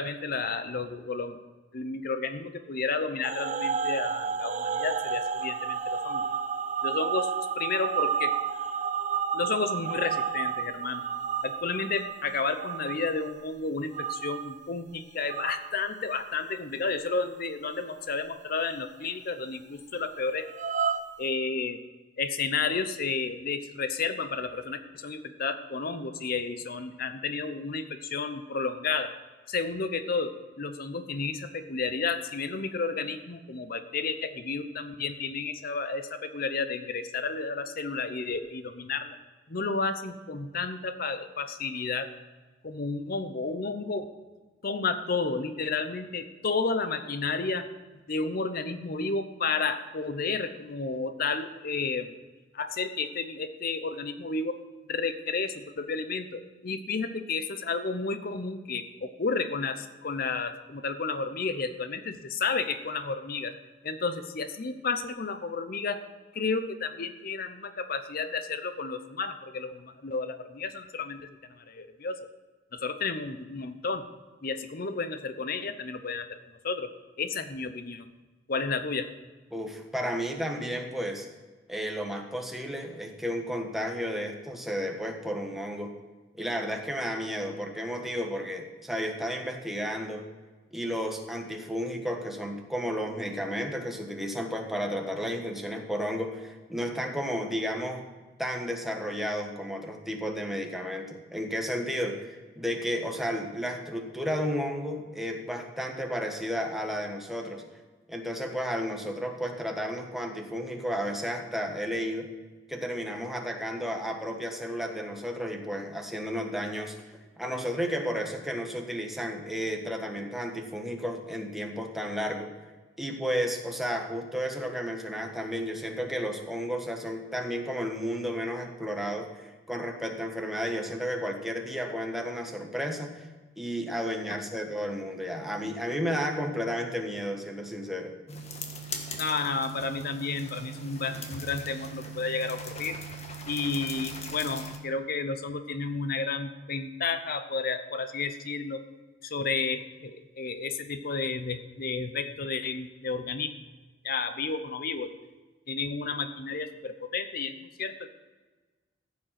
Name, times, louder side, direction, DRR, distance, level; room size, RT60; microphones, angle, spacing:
voice 1, 0.0-1.4 1.7-6.2 6.8-8.3 9.3-11.0 11.4-20.5 21.2-21.8 22.2-29.1 29.5-39.2 39.5-42.1 42.6-44.1 44.6-47.7 48.1-52.1 52.5-54.6 54.9-63.5 63.8-66.0 66.3-72.3 72.7-74.0 74.4-76.4 76.6-76.9 77.2-78.1 78.5-79.1 139.2-143.0 143.5-148.8 149.2-153.5 154.0-155.1 155.7-158.1, left 4 dB, 50° left, 10 dB, 0.8 m, -32 dB
sound 1, 3.2-13.4 13.9-14.7 15.3-15.7 20.4-21.0, right 6 dB, 40° right, 0.5 m, -31 dB
voice 2, 79.5-81.3 81.7-85.9 86.3-90.2 90.7-98.0 98.4-107.6 108.1-112.3 112.7-122.5 123.0-133.3 133.6-138.1, equal, ahead, 2 dB, 1.4 m, -32 dB
sound 2, 138.3-144.8, right 1 dB, 35° left, 1.4 m, -39 dB
14.5 x 7.5 x 5.9 m, 1.3 s
head